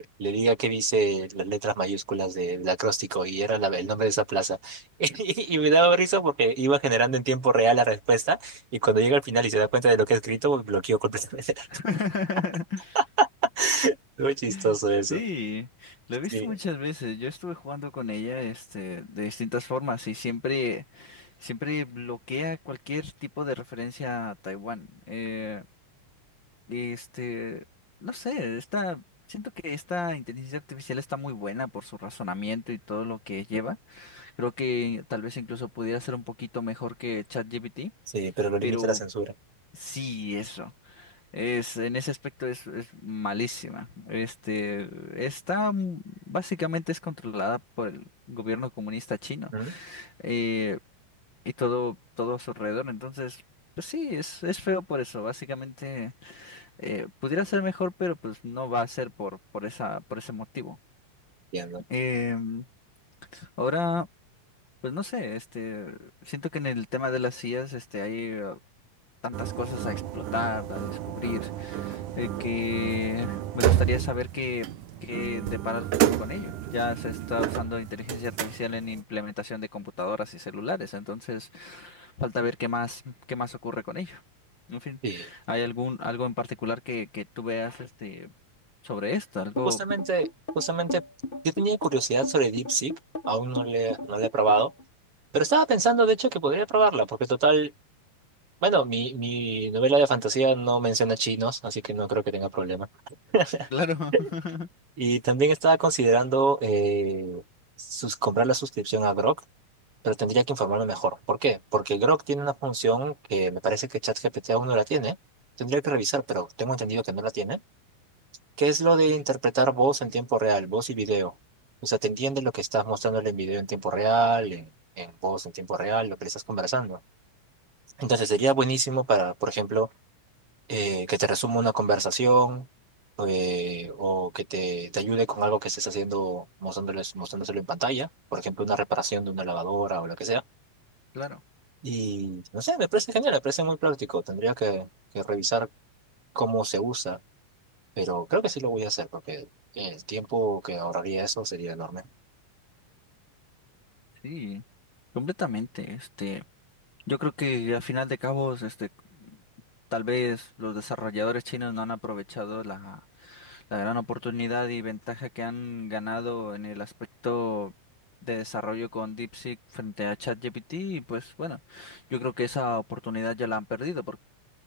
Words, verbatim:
le diga qué dice las letras mayúsculas de- del acróstico y era la- el nombre de esa plaza. Y, me daba risa porque iba generando en tiempo real la respuesta y cuando llega al final y se da cuenta de lo que ha escrito, bloqueó completamente. Muy chistoso eso. Sí, lo he visto Sí. muchas veces. Yo estuve jugando con ella, este, de distintas formas y siempre, siempre bloquea cualquier tipo de referencia a Taiwán. Eh, este, no sé, está, siento que esta inteligencia artificial está muy buena por su razonamiento y todo lo que lleva. Creo que tal vez incluso pudiera ser un poquito mejor que ChatGPT, Sí, pero lo limita la pero censura. sí, eso. Es, en ese aspecto es, es malísima. Este, está, mm, básicamente es controlada por el gobierno comunista chino, ¿Mm? eh, y todo, todo a su alrededor. Entonces, pues sí, es, es feo por eso. Básicamente, eh, pudiera ser mejor, pero pues no va a ser por, por esa, por ese motivo. Entiendo. Em, ahora, pues no sé, este, siento que en el tema de las I As, este, hay eh, tantas cosas a explotar, a descubrir, eh, que me gustaría saber qué, qué depara el futuro con ello. Ya se está usando inteligencia artificial en implementación de computadoras y celulares, entonces falta ver qué más, qué más ocurre con ello. En fin, Sí. ¿hay algún algo en particular que, que tú veas este sobre esto? Algo. Justamente, justamente, yo tenía curiosidad sobre DeepSeek, aún no le, no le he probado, pero estaba pensando, de hecho, que podría probarla, porque total, bueno, mi, mi novela de fantasía no menciona chinos, así que no creo que tenga problema. Claro. Y también estaba considerando eh, sus, comprar la suscripción a Grok, pero tendría que informarme mejor. ¿Por qué? Porque Grok tiene una función que me parece que ChatGPT aún no la tiene. Tendría que revisar, pero tengo entendido que no la tiene, que es lo de interpretar voz en tiempo real, voz y video. O sea, te entiende lo que estás mostrándole en video en tiempo real, en, en voz en tiempo real, lo que le estás conversando. Entonces sería buenísimo para, por ejemplo, eh, que te resuma una conversación, eh, o que te, te ayude con algo que estés haciendo, mostrándoles, mostrándoselo en pantalla, por ejemplo, una reparación de una lavadora o lo que sea. Claro. Y no sé, me parece genial, me parece muy práctico. Tendría que, que revisar cómo se usa, pero creo que sí lo voy a hacer porque el tiempo que ahorraría eso sería enorme. Sí, completamente. Este, yo creo que a final de cabos, este, tal vez los desarrolladores chinos no han aprovechado la, la gran oportunidad y ventaja que han ganado en el aspecto de desarrollo con DeepSeek frente a ChatGPT y pues bueno, yo creo que esa oportunidad ya la han perdido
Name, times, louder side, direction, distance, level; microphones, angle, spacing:
voice 1, 0.0-11.8 13.0-13.3 13.6-15.2 16.3-16.5 38.1-39.3 49.5-49.7 61.5-61.8 85.0-85.3 89.7-90.3 90.6-91.0 91.4-92.9 93.3-94.7 95.3-97.7 98.6-102.9 103.3-103.7 104.1-104.3 105.0-107.4 107.8-109.4 110.0-115.2 115.6-117.6 118.6-121.3 121.8-124.7 125.0-127.0 128.0-129.9 130.7-132.7 133.2-140.4 141.8-144.9 145.2-145.7 146.4-147.2 148.0-149.5 149.8-152.0, right 3 dB, 45° right, 5.8 m, -25 dB
voice 2, 11.8-13.0 14.5-14.8 15.1-25.7 26.7-27.6 28.0-29.0 29.3-37.9 38.6-39.0 39.7-50.8 51.4-53.4 53.8-60.8 61.9-62.6 63.3-64.1 64.8-68.6 69.2-74.7 75.0-84.2 84.7-88.3 88.8-89.8 103.7-104.7 141.1-141.4 154.2-154.6 155.1-156.4 157.1-158.9 159.2-159.4 159.9-166.9 167.2-167.7 168.2-174.2, left 4 dB, 40° left, 2.8 m, -32 dB
sound 1, 69.3-79.0, right 12 dB, 80° right, 2.8 m, -30 dB
sound 2, 89.6-94.8, left 1 dB, 15° left, 5.4 m, -34 dB
omnidirectional pair, 3.6 m